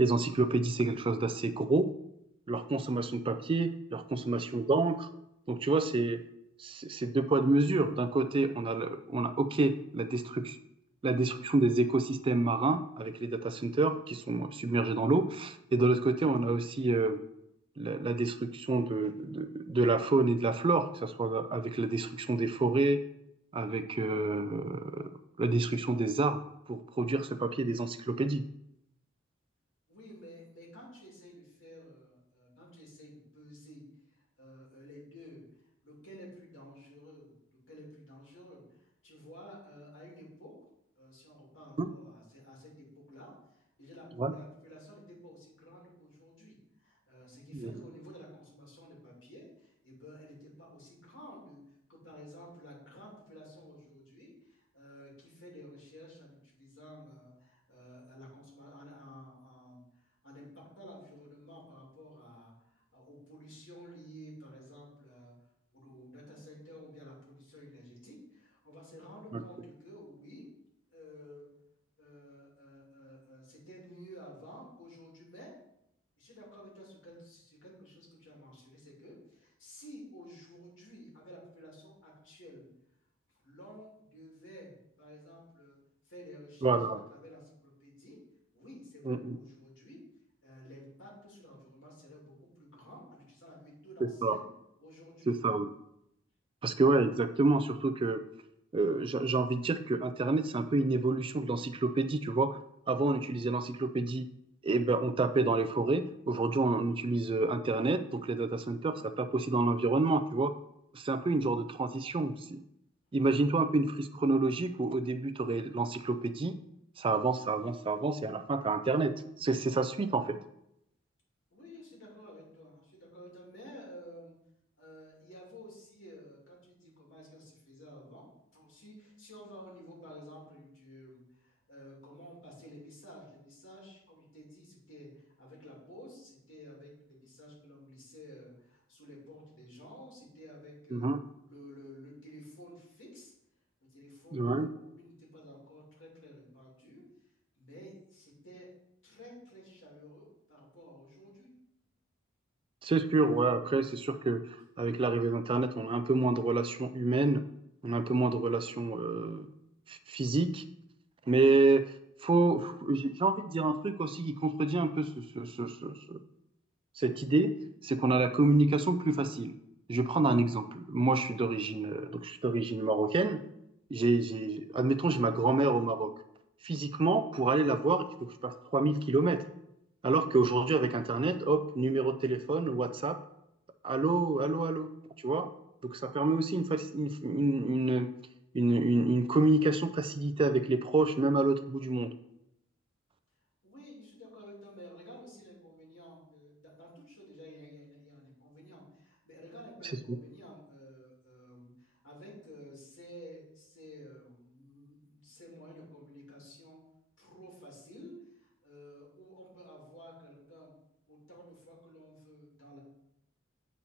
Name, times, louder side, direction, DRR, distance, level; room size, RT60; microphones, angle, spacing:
voice 1, 0.0-1.9 2.5-5.1 5.5-6.3 6.6-10.6 11.0-17.2 17.8-23.0 23.5-25.1 25.4-26.4 26.7-28.4 41.8-41.9 44.2-44.3 47.5-47.7 69.3-69.4 86.6-87.0 89.1-89.4 94.2-94.4 95.3-95.7 96.6-98.2 98.7-102.6 102.9-104.3 104.6-110.5 110.9-112.6 113.1-116.5 117.0-120.4 140.9-141.2 144.3-144.7 152.8-154.5 154.8-157.4 157.8-159.5 159.9-160.6 161.3-161.9 162.2-166.2 167.0-167.6 167.8-169.5 169.9-173.4 173.9-176.1 176.6-179.4 180.0-183.2 183.8-184.9 185.2-185.5 185.8-188.1 188.5-192.1, right 3 dB, 30° right, 11 dB, 0.3 m, -28 dB
voice 2, 29.9-40.6 40.9-51.6 51.9-65.3 65.7-70.5 70.9-71.5 72.0-75.5 76.2-82.7 83.4-85.8 86.0-88.2 88.5-90.0 90.4-94.5 94.8-95.3 113.2-113.5 121.5-124.4 124.8-141.1 141.5-143.3 143.9-147.0 147.6-148.7 149.0-151.5 193.6-206.8 207.2-210.7 211.1-212.8, equal, 80° left, -3 dB, 2.8 m, -52 dB
8.4 x 4.1 x 4.3 m, 0.78 s
head